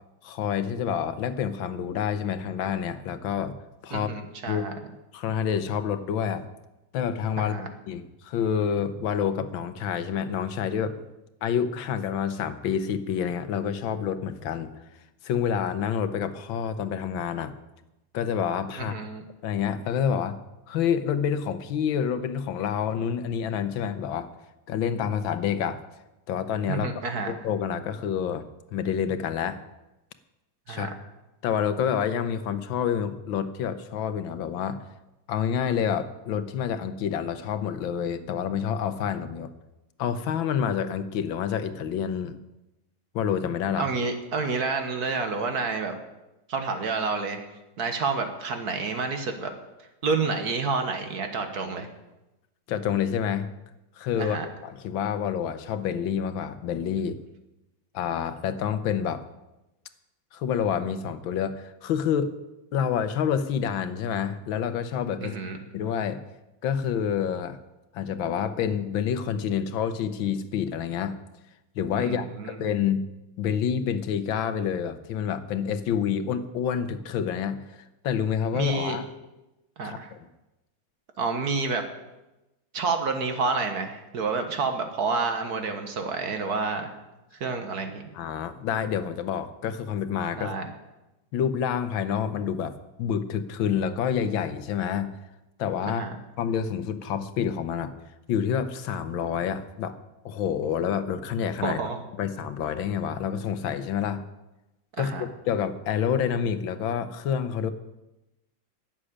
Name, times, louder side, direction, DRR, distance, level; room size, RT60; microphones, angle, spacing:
voice 1, 0.2-3.6 3.8-4.1 4.5-4.7 5.1-6.5 6.9-7.6 7.9-11.0 11.4-14.7 15.2-17.5 18.1-19.0 19.4-20.4 20.7-24.3 24.7-25.8 26.3-26.9 27.3-28.4 28.7-29.6 30.7-30.9 31.4-34.8 35.3-39.5 40.0-42.4 43.2-43.9 52.7-53.5 54.0-54.4 54.6-57.2 57.9-59.2 60.3-62.3 62.7-65.4 65.7-66.2 66.6-67.6 67.9-71.2 71.8-73.1 73.4-79.1 79.8-80.2 88.1-90.6 91.3-95.2 95.6-96.0 96.4-97.9 98.3-99.9 100.3-101.8 102.2-104.2 105.0-107.7, left 8 dB, 80° left, 11 dB, 1.6 m, -28 dB
voice 2, 3.9-4.7 7.4-7.7 18.8-19.2 26.7-27.3 30.7-30.9 43.8-45.9 46.5-47.5 47.8-49.5 50.0-51.9 54.2-54.5 65.2-65.6 72.0-72.6 78.5-79.0 79.8-80.1 81.2-81.8 82.7-86.9 87.3-88.1 90.4-90.7 95.8-96.2 101.6-102.0 105.0-105.3, right 4 dB, 55° right, 6 dB, 1.7 m, -29 dB
11.5 x 7.5 x 10.0 m, 0.99 s
omnidirectional pair, 2.1 m